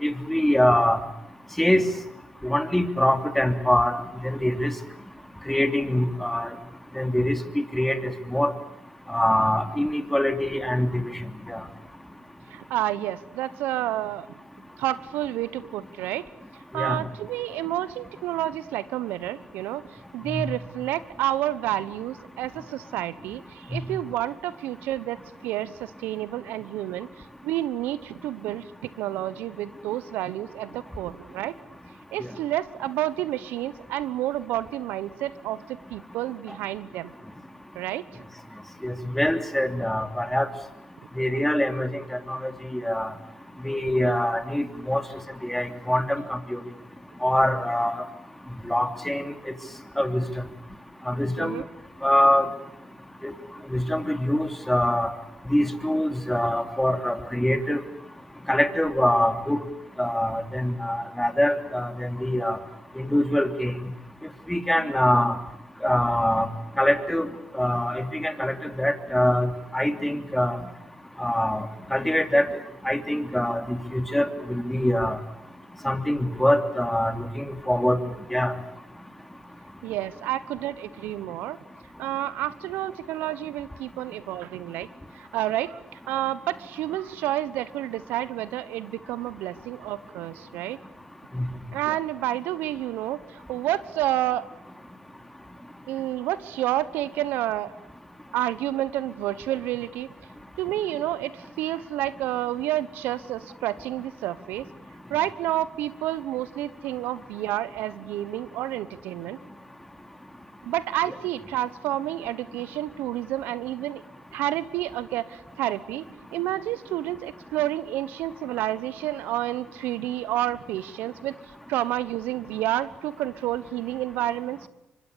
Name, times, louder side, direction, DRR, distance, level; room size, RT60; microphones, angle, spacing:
voice 1, 0.0-1.0 1.6-1.9 2.4-3.9 4.2-4.7 5.5-6.5 6.9-7.4 7.7-8.5 9.1-11.0 11.5-11.6 16.7-17.0 20.3-20.4 38.8-40.5 41.2-43.1 43.6-45.0 45.4-46.6 47.2-48.0 48.7-49.3 50.0-50.2 51.1-51.6 52.0-52.5 53.2-53.3 53.7-55.1 55.5-57.8 58.5-59.6 60.0-62.6 63.0-63.7 64.5-65.4 65.8-66.5 66.8-67.3 67.5-70.6 71.2-71.7 71.9-72.5 72.8-75.2 75.8-78.0 78.3-78.6 91.3-91.5, left 1 dB, 5° left, 7 dB, 3.1 m, -24 dB
voice 2, 12.5-14.3 14.8-16.2 16.7-19.8 20.1-25.2 25.4-27.1 27.4-31.5 32.1-37.1 37.7-38.0 51.4-51.6 64.8-64.9 79.8-81.6 82.0-84.9 85.1-85.8 86.1-90.8 91.7-94.5 95.9-97.9 98.3-100.1 100.6-104.7 105.1-109.4 110.6-114.0 114.3-121.4 121.7-124.7, right 14 dB, 80° right, 17 dB, 1.1 m, -29 dB
24.5 x 22.5 x 8.6 m, 0.81 s
hypercardioid pair, 55°, 3 cm